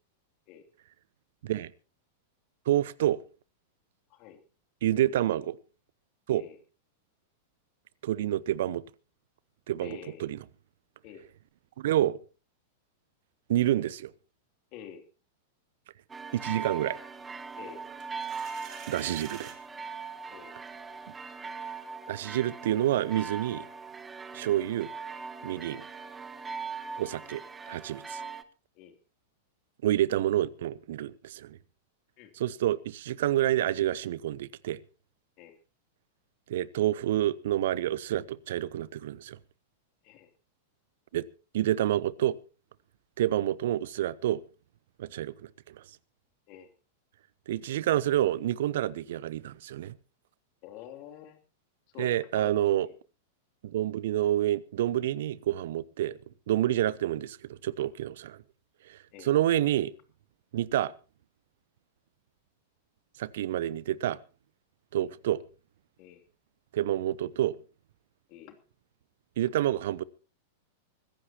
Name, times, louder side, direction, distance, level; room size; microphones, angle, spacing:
voice 1, 2.7-3.2 4.8-5.6 6.3-6.4 8.0-8.8 9.7-10.4 11.8-12.2 13.5-14.1 16.3-17.0 18.9-19.5 22.1-23.6 24.3-24.9 25.4-25.8 27.0-28.2 29.8-31.6 32.4-34.8 36.5-39.4 41.1-41.3 41.5-42.4 43.2-44.4 45.0-45.8 47.5-50.0 52.0-52.9 53.6-56.2 56.5-58.4 58.9-59.9 60.5-60.9 63.2-64.2 64.9-65.4 66.7-67.6 69.4-70.0, right 13 dB, 60° right, 0.7 m, -28 dB
voice 2, 9.8-10.3 11.0-11.2 14.7-15.0 17.6-17.8 20.3-20.5 28.8-29.0 32.2-32.4 35.4-35.6 40.0-40.3 46.5-46.7 50.6-51.4 51.9-52.9 59.1-59.3 64.9-65.1 66.0-66.2 68.3-68.6, left 9 dB, 45° left, 2.8 m, -47 dB
sound 1, 16.1-28.4, right 5 dB, 15° right, 1.3 m, -40 dB
sound 2, 18.0-19.6, right 8 dB, 35° right, 4.4 m, -46 dB
24.0 x 15.5 x 2.9 m
figure-of-eight pair, 95°, 0 cm